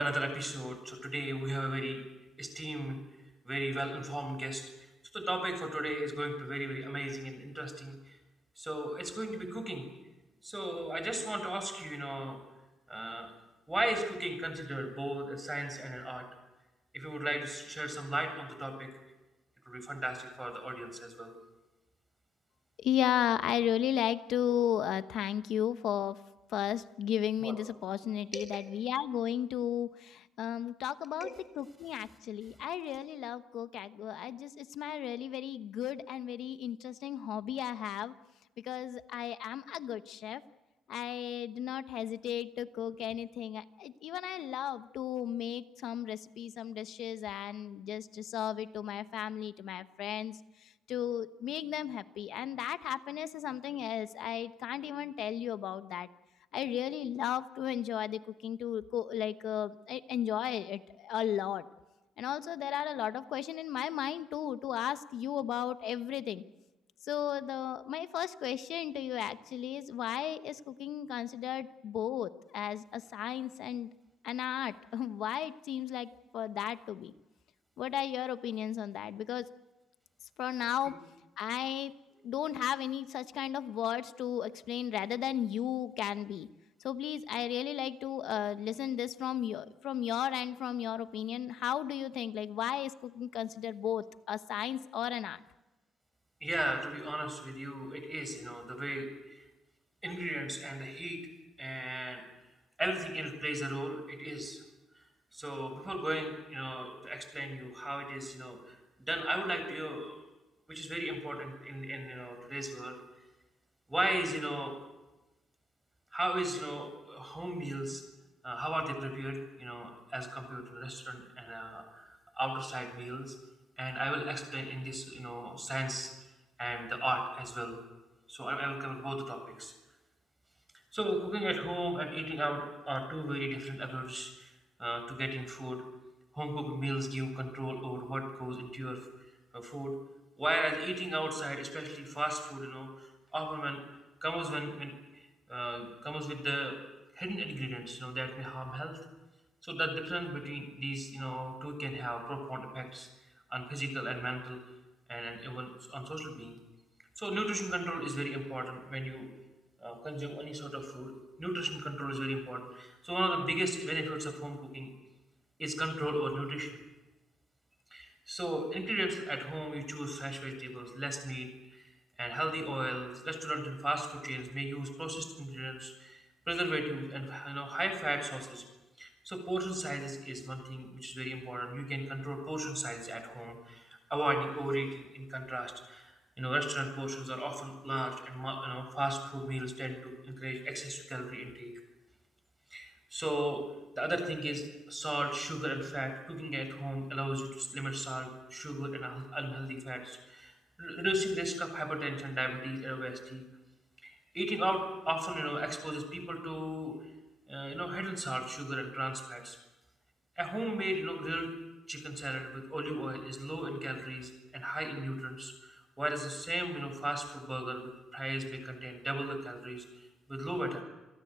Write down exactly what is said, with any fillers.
another episode. So today we have a very esteemed, very well informed guest. So the topic for today is going to be very, very amazing and interesting. So it's going to be cooking. So I just want to ask you, you know, uh, why is cooking considered both a science and an art? If you would like to share some light on the topic, it would be fantastic for the audience as well. Yeah, I really like to uh, thank you for first giving me this opportunity that we are going to um, talk about the cooking. Actually, I really love cook. ac- uh, I just it's my really very good and very interesting hobby I have because I am a good chef. I do not hesitate to cook anything. I, even I love to make some recipes, some dishes, and just to serve it to my family, to my friends, to make them happy. And that happiness is something else. I can't even tell you about that. I really love to enjoy the cooking, to co- like uh, I enjoy it a lot. And also there are a lot of questions in my mind too to ask you about everything. So the my first question to you actually is, why is cooking considered both as a science and an art? Why it seems like for that to be? What are your opinions on that? Because for now I don't have any such kind of words to explain rather than you can be. So please, I really like to uh, listen this from your from your and from your opinion. How do you think, like, why is cooking considered both a science or an art? Yeah, to be honest with you, it is, you know, the way ingredients and the heat and everything else plays a role. It is. So before going, you know, to explain you how it is, you know, done, I would like to, you know, which is very important in, in you know today's world. Why is, you know how is, you know home meals, uh, how are they prepared, you know, as compared to restaurant and uh, outer side meals, and I will explain in this, you know science and the art as well. So I, I will cover both the topics. So cooking at home and eating out are two very different approaches uh, to getting food. Home cooked meals give control over what goes into your uh, food, whereas eating outside, especially fast food, you know, often when comes when, when uh, comes with the hidden ingredients, you know, that may harm health. So the difference between these, you know, two can have profound effects on physical and mental, and even on social being. So nutrition control is very important when you uh, consume any sort of food. Nutrition control is very important. So one of the biggest benefits of home cooking is control over nutrition. So ingredients at home, you choose fresh vegetables, less meat, and healthy oils. Restaurant and fast food chains may use processed ingredients, preservatives, and, you know high fat sauces. So portion sizes is one thing which is very important. You can control portion size at home, avoiding overeating. In contrast, you know restaurant portions are often large, and ma- you know fast food meals tend to encourage excessive calorie intake. So the other thing is salt, sugar, and fat. Cooking at home allows you to limit salt, sugar, and un- unhealthy fats, reducing risk of hypertension, diabetes, and obesity. Eating out often, you know exposes people to uh, you know hidden salt, sugar, and trans fats. A homemade, you know grilled chicken salad with olive oil is low in calories and high in nutrients, whereas the same, you know fast food burger with fries may contain double the calories with low vitamins.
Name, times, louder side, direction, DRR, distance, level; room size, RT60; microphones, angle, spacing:
voice 1, 0.0-2.0 2.4-3.0 3.4-4.6 5.1-8.2 8.6-9.8 10.4-12.4 12.9-13.3 13.7-16.2 16.9-18.9 19.7-21.3 27.4-27.5 28.3-28.5 31.2-31.3 96.4-99.4 100.0-101.2 101.6-102.2 102.8-104.6 105.3-108.8 109.1-110.2 110.7-113.0 113.9-114.7 116.1-118.0 118.4-123.4 123.8-126.1 126.6-127.8 128.3-129.7 130.9-134.5 134.8-135.8 136.3-139.0 139.5-139.9 140.4-143.8 144.2-145.2 145.5-146.8 147.1-149.0 149.6-153.1 153.5-154.6 155.1-156.6 157.2-159.3 159.8-161.1 161.4-164.9 165.6-166.8 167.9-171.9 172.2-178.6 179.0-191.7 192.7-193.6 194.0-203.5 204.0-206.9 207.5-209.6 210.4-211.5 211.9-220.8, right 1 dB, 15° right, 6 dB, 7.7 m, -36 dB
voice 2, 22.8-26.2 26.5-38.1 38.6-40.4 40.9-50.4 50.9-56.1 56.5-61.7 62.2-66.4 67.1-73.9 74.2-77.1 77.8-79.5 80.4-81.0 81.4-81.9 82.2-86.5 86.8-95.4, left 10 dB, 80° left, 12 dB, 1.0 m, -35 dB
29.0 x 18.0 x 8.2 m, 1.1 s
cardioid pair, 90°, 0 cm